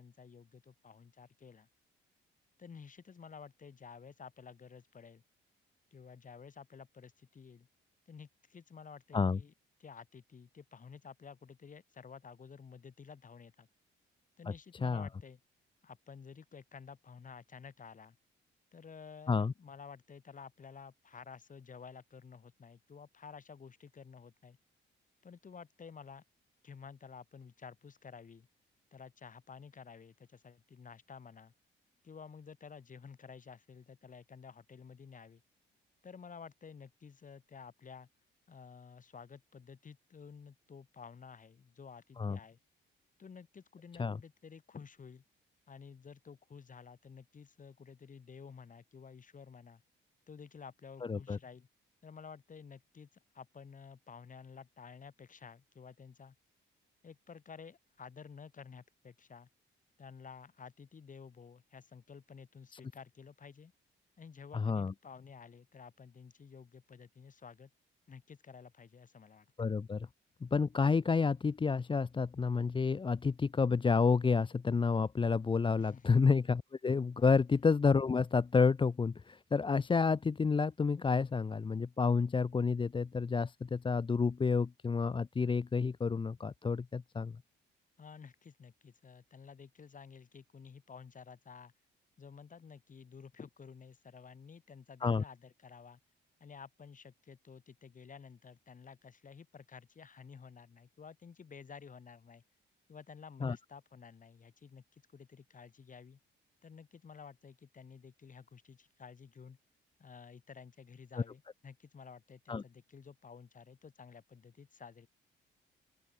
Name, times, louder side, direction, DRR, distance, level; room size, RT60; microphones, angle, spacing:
voice 1, 0.0-1.7 2.6-5.2 5.9-7.7 8.1-9.5 9.8-13.7 14.4-15.4 15.8-18.2 18.7-24.6 25.2-26.2 26.6-28.5 28.9-31.5 32.0-35.4 36.0-38.1 38.5-42.6 43.2-45.2 45.7-49.8 50.3-51.7 52.0-53.1 53.3-56.4 57.0-59.5 60.0-63.7 64.2-67.7 68.1-69.7 75.8-76.4 77.5-77.6 88.0-91.7 92.2-96.0 96.4-102.4 102.9-106.2 106.6-109.6 110.0-115.1, left 6 dB, 40° left, 6.6 m, -52 dB
voice 2, 64.5-64.9 69.6-70.1 70.4-87.4 95.0-95.2 103.4-103.6 112.5-112.6, left 5 dB, 25° left, 0.7 m, -30 dB
open air
cardioid pair, 90°, 20 cm